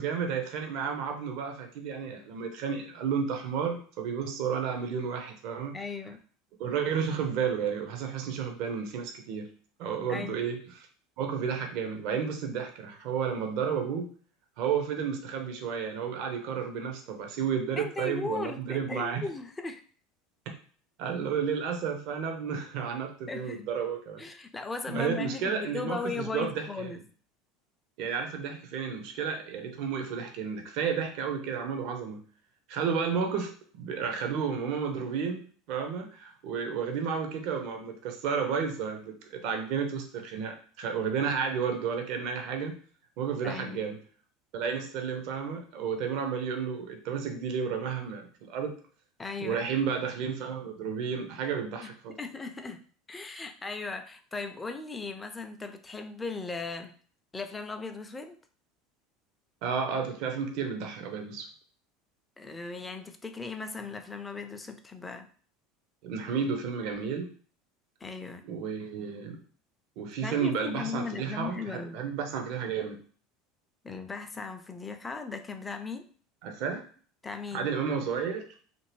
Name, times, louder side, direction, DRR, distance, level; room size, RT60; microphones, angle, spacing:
voice 1, 0.0-5.7 6.6-9.5 9.8-10.9 11.2-14.1 14.6-19.2 21.0-24.2 24.9-26.9 28.0-32.2 32.7-42.7 43.2-44.0 44.5-48.7 49.4-52.1 59.6-61.5 66.0-67.3 68.5-69.4 70.0-73.0 76.4-76.8 77.5-78.4, right 6 dB, 55° right, 4 dB, 0.5 m, -32 dB
voice 2, 5.7-6.2 10.1-10.4 17.8-19.8 23.3-23.7 24.2-27.0 43.4-43.9 49.2-49.7 51.8-51.9 52.2-52.8 53.1-56.9 57.3-58.4 62.4-65.3 68.0-68.4 70.2-72.0 73.8-76.1 77.2-77.7, left 4 dB, 20° left, 7 dB, 0.4 m, -37 dB
2.6 x 2.6 x 3.0 m, 0.43 s
figure-of-eight pair, 75°, 0 cm